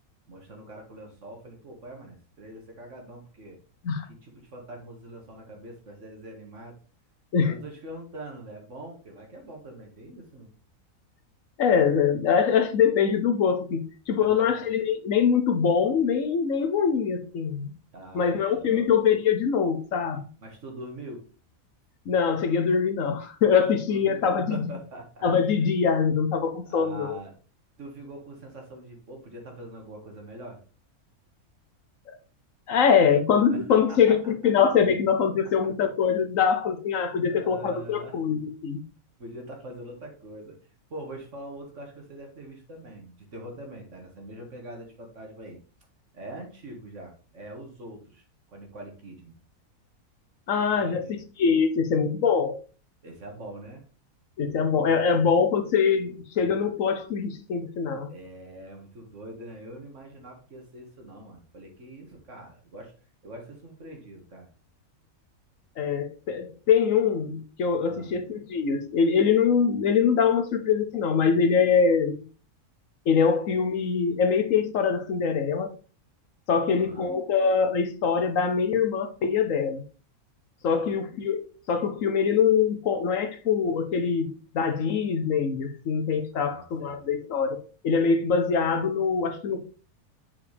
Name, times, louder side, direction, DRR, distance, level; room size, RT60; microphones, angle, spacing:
voice 1, 0.3-3.6 4.1-6.8 7.4-10.5 14.2-14.6 17.9-18.9 20.4-21.3 23.9-25.2 26.7-27.3 27.8-30.6 33.5-34.3 37.3-38.2 39.2-40.6 40.9-45.6 46.1-49.4 50.5-51.2 53.0-53.8 58.1-62.9 63.2-64.5 67.8-68.2 76.6-77.1 80.6-80.9 86.3-87.3, right 1 dB, 55° right, 2 dB, 2.0 m, -43 dB
voice 2, 11.6-17.7 18.1-20.2 22.1-24.7 25.2-27.2 32.1-32.2 32.7-38.8 50.5-51.0 51.4-52.5 54.4-58.1 65.8-72.2 73.1-75.7 76.5-79.8 80.6-89.6, left 6 dB, 65° left, 8 dB, 1.1 m, -23 dB
7.1 x 4.9 x 3.3 m, 0.36 s
omnidirectional pair, 1.5 m